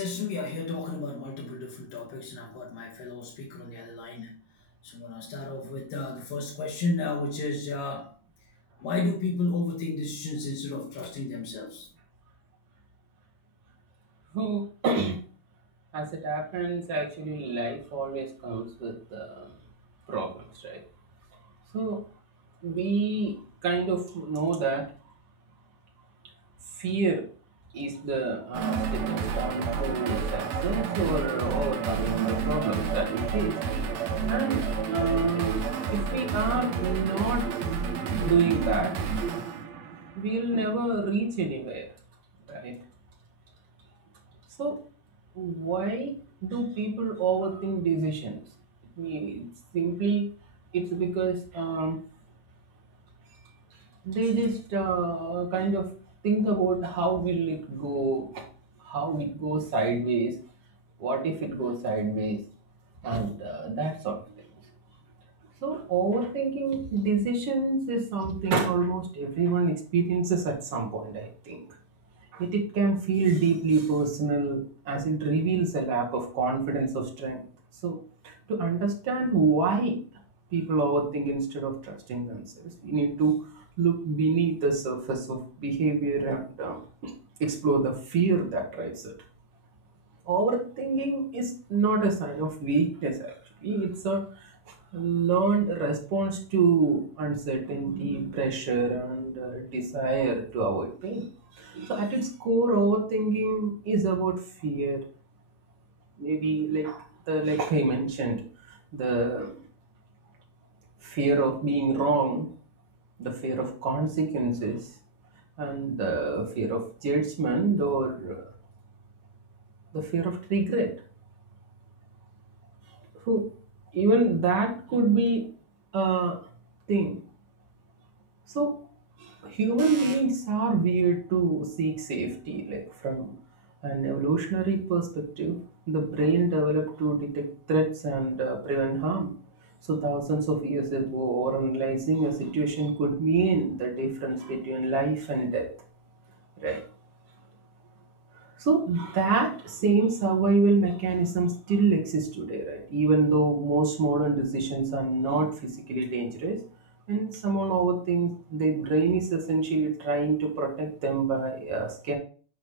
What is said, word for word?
Session, we are here talking about multiple different topics, and I've got my fellow speaker on the other line. So I'm going to start off with uh, the first question, uh, which is uh, why do people overthink decisions instead of trusting themselves? So, as it happens, actually, life always comes with uh, problems, right? So, we kind of know that fear is the uh, stepping stone to success or overcoming the problems that we face. And um, if we are not doing that, we will never reach anywhere, right? So, why do people overthink decisions? We simply it's because um, they just uh, kind of think about how will it go, how it goes sideways, what if it goes sideways, and uh, that sort of things. So, overthinking decisions is something almost everyone experiences at some point, I think. It, it can feel deeply personal as it reveals a lack of confidence or strength. So, to understand why people overthink instead of trusting themselves, we need to look beneath the surface of behavior and um, explore the fear that drives it. Overthinking is not a sign of weakness, actually. It's a learned response to uncertainty, pressure, and uh, desire to avoid pain. So, at its core, overthinking is about fear. Maybe like the like I mentioned, the fear of being wrong, the fear of consequences, and the fear of judgment or uh, the fear of regret. So even that could be a thing. So human beings are weird to seek safety, like from an evolutionary perspective, the brain developed to detect threats and uh, prevent harm. So thousands of years ago, overanalyzing a situation could mean the difference between life and death, right? So that same survival mechanism still exists today, right? Even though most modern decisions are not physically dangerous, when someone overthinks, their brain is essentially trying to protect them by uh, scanning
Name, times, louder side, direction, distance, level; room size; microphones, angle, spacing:
voice 1, 0.0-4.3 4.8-8.1 8.8-11.9, left 3 dB, 80° left, 3.0 m, -32 dB
voice 2, 14.3-15.2 15.9-19.5 20.1-20.8 21.7-22.0 22.6-24.8 26.8-27.2 27.7-33.5 34.3-34.6 34.9-35.6 35.9-37.5 38.2-38.9 40.1-41.9 42.5-42.7 44.6-44.8 45.4-46.1 46.4-48.4 49.0-49.4 49.7-50.2 50.7-52.0 54.0-55.9 56.2-58.4 58.9-60.3 61.0-62.4 63.0-64.2 65.6-71.6 72.3-77.4 77.8-78.0 78.2-80.0 80.5-82.4 82.8-83.4 83.8-87.1 87.4-89.1 90.3-93.2 93.6-94.3 94.9-101.2 101.6-105.0 106.2-108.4 108.9-109.5 111.0-112.5 113.2-114.9 115.6-118.5 119.9-120.9 123.3-123.5 123.9-125.4 125.9-126.4 126.9-127.2 128.5-128.8 129.2-133.3 133.8-135.6 135.9-139.3 139.9-145.7 146.6-146.8 148.6-156.6 157.1-162.2, right 3 dB, 50° right, 2.3 m, -27 dB
sound 1, 28.5-40.6, right 6 dB, 70° right, 1.7 m, -30 dB
8.2 x 5.0 x 3.5 m
omnidirectional pair, 4.0 m